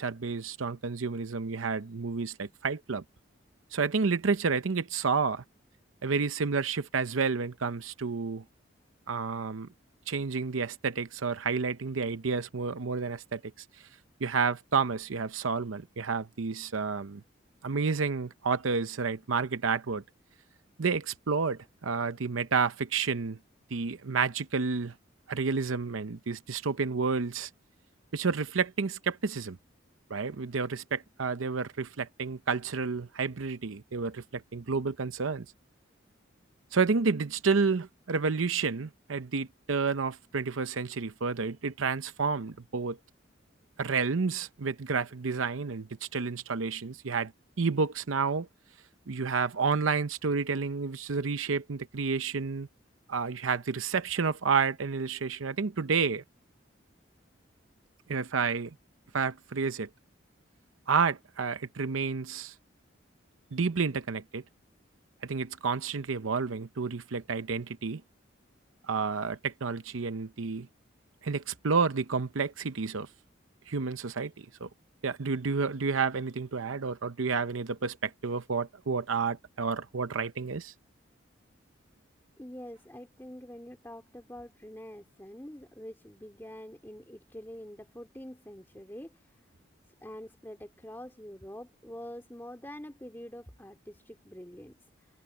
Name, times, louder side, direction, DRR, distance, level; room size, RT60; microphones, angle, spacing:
voice 1, 0.0-3.0 3.7-5.4 6.0-8.4 9.1-9.7 10.1-13.9 14.2-17.2 17.6-20.0 20.8-23.4 23.7-24.9 25.3-27.5 28.1-29.6 30.1-35.5 36.7-43.0 43.8-47.3 47.6-48.5 49.1-52.7 53.1-56.2 58.1-58.7 59.1-59.9 60.9-62.5 63.5-64.4 65.2-68.0 68.8-70.7 71.2-73.1 73.7-74.7 75.0-80.7, right 5 dB, 90° right, 0.7 m, -30 dB
voice 2, 82.4-89.4 89.9-95.1, equal, 10° left, 2.7 m, -45 dB
open air
head